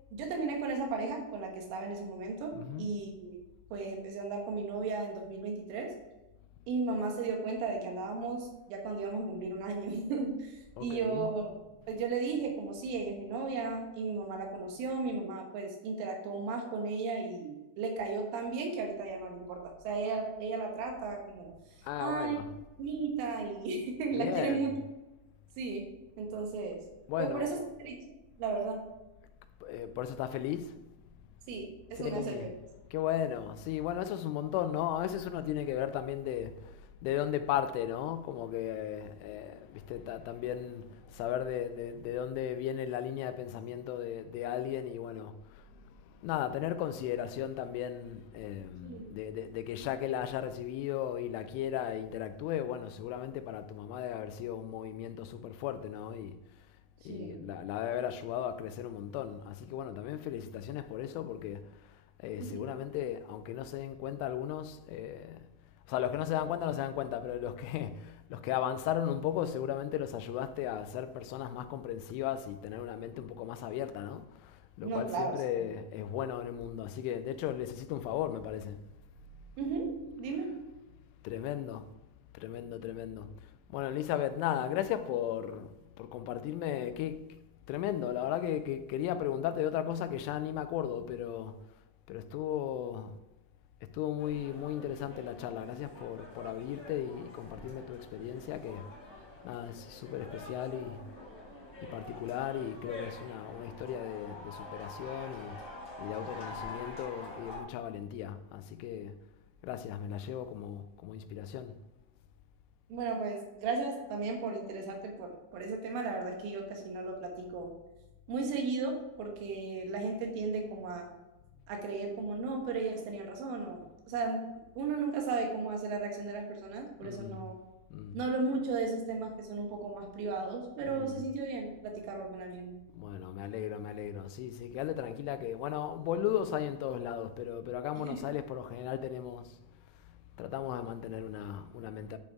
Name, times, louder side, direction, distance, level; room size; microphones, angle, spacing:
voice 1, 0.1-3.4 3.7-5.9 6.7-11.6 11.9-21.5 22.0-22.4 22.8-24.8 25.6-26.8 27.2-28.9 31.5-32.5 48.8-49.2 57.0-57.5 62.4-62.7 74.8-75.7 79.6-80.7 112.9-117.7 118.3-121.1 121.7-124.5 124.8-127.6 128.1-132.8 138.0-138.3, right 4 dB, 90° right, 3.8 m, -35 dB
voice 2, 2.5-3.0 10.8-11.3 21.8-22.5 24.1-24.8 27.1-27.7 29.6-30.8 31.9-32.5 32.9-56.4 57.1-65.5 65.9-78.8 81.2-81.9 82.3-87.4 87.7-91.6 92.1-93.2 93.8-98.9 99.4-101.0 101.8-105.6 106.0-109.2 109.6-111.8 127.0-127.5 127.9-128.2 130.8-131.3 132.9-139.6 140.4-142.2, left 10 dB, 90° left, 3.1 m, -36 dB
sound 1, 94.2-107.6, left 2 dB, 25° left, 1.4 m, -47 dB
10.5 x 5.2 x 3.5 m
omnidirectional pair, 5.5 m